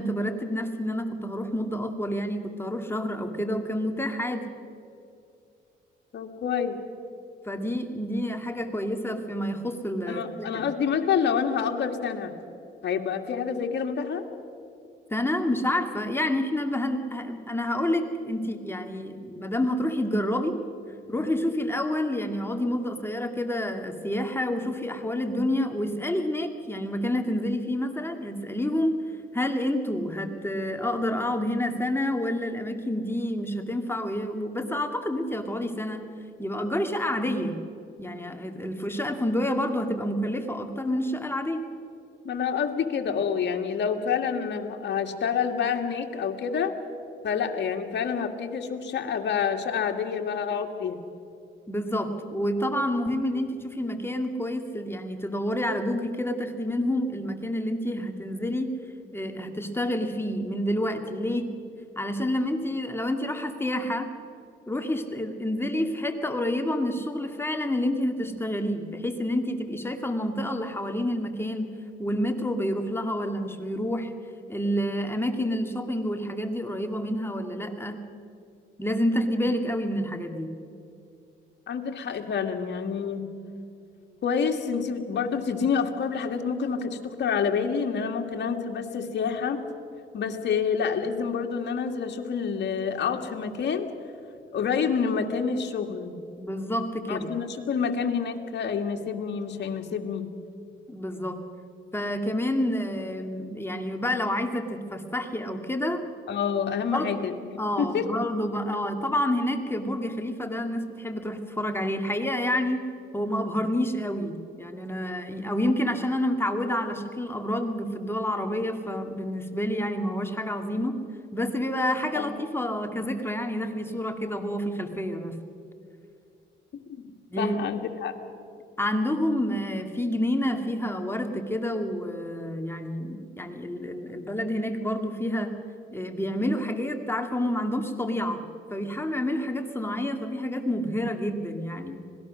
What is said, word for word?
كنت برتب نفسي ان انا كنت هروح مدة اطول، يعني كنت هروح شهر او كده، وكان متاح عادي. طب كويس. فدي دي حاجة كويسة فيما يخص ال انا انا قصدي مثلا لو انا هأجر سنة هيبقى في حاجة زي كده متاحة؟ سنة مش عارفة، يعني احنا بهن... انا هقولك انت يعني مادام هتروحي تجربي روحي شوفي الاول، يعني اقعدي مدة قصيرة كده سياحة وشوفي احوال الدنيا، واسألي هناك يعني المكان اللي هتنزلي فيه مثلا تسأليهم هل انتوا هت اقدر اقعد هنا سنة ولا الاماكن دي مش هتنفع. بس اعتقد انت هتقعدي سنة يبقى اجري شقة عادية، يعني الشقة الفندقية برضو هتبقى مكلفة اكتر من الشقة العادية. ما انا قصدي كده اه، يعني لو فعلا هشتغل بقى هناك او كده فلا، يعني فعلا هبتدي اشوف شقة بقى، شقة عادية بقى اقعد فيها. بالظبط. وطبعا مهم ان انت تشوفي المكان كويس، يعني تدوري على جوجل كده تاخدي منهم المكان اللي انت هتنزلي هتشتغلي فيه من دلوقتي. ليه؟ علشان لما انت لو انت رايحه سياحه روحي انزلي في حته قريبه من الشغل فعلا اللي انت هتشتغليه، بحيث ان انت تبقي شايفه المنطقه اللي حوالين المكان، والمترو بيروح لها ولا مش بيروح، الاماكن الشوبينج والحاجات دي قريبه منها ولا لا. لازم تاخدي بالك قوي من الحاجات دي. عندك حق فعلا، يعني كويس انت برضو بتديني افكار لحاجات ممكن ما كانتش تخطر على بالي ان انا ممكن انزل بس سياحه، بس لا لازم برضو ان انا انزل اشوف اقعد في مكان قريب من مكان الشغل. بالظبط كده، عشان اشوف المكان هناك هيناسبني مش هيناسبني. بالظبط. فكمان يعني بقى لو عايزه تتفسحي او كده اه اهم حاجه اه برضه بقى طبعا هناك برج خليفه ده الناس بتحب تروح تتفرج عليه. الحقيقه يعني هو ما ابهرنيش قوي، يعني انا او يمكن عشان انا متعوده على شكل الابراج في الدول العربيه، فبالنسبه لي يعني ما هوش حاجه عظيمه، بس بيبقى حاجه لطيفه كذكرى، يعني تاخدي صوره كده وهو في الخلفيه بس. صح عندك حق. عندهم في جنينه فيها ورد كده، ويعني يعني البلد هناك برضو فيها بيعملوا حاجات، عارفه هم ما عندهمش طبيعه فبيحاولوا يعملوا حاجات صناعيه، ففي حاجات مبهره جدا يعني.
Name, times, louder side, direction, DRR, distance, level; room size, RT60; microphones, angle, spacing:
voice 1, 0.0-4.4 7.5-10.6 15.1-20.5 21.1-28.9 29.3-36.0 36.4-37.6 38.0-41.6 51.7-58.7 59.1-61.4 62.0-64.1 64.7-71.7 72.0-74.1 74.5-78.0 78.8-80.5 96.4-97.3 100.9-101.4 101.9-106.0 106.9-107.1 107.6-112.8 113.1-121.0 121.3-125.4 127.3-127.5 128.8-135.5 135.9-138.4 138.7-142.0, left 1 dB, 10° left, 4 dB, 2.0 m, -28 dB
voice 2, 6.1-6.8 10.1-12.3 12.8-14.2 42.2-46.7 47.2-51.0 81.7-83.3 84.2-89.6 90.1-93.9 94.5-96.2 97.1-100.3 106.3-107.3 107.8-108.1 122.1-122.3 126.9-128.1, left 6 dB, 60° left, 3 dB, 2.2 m, -28 dB
25.5 x 19.0 x 6.3 m, 2.5 s
cardioid pair, 90°, 20 cm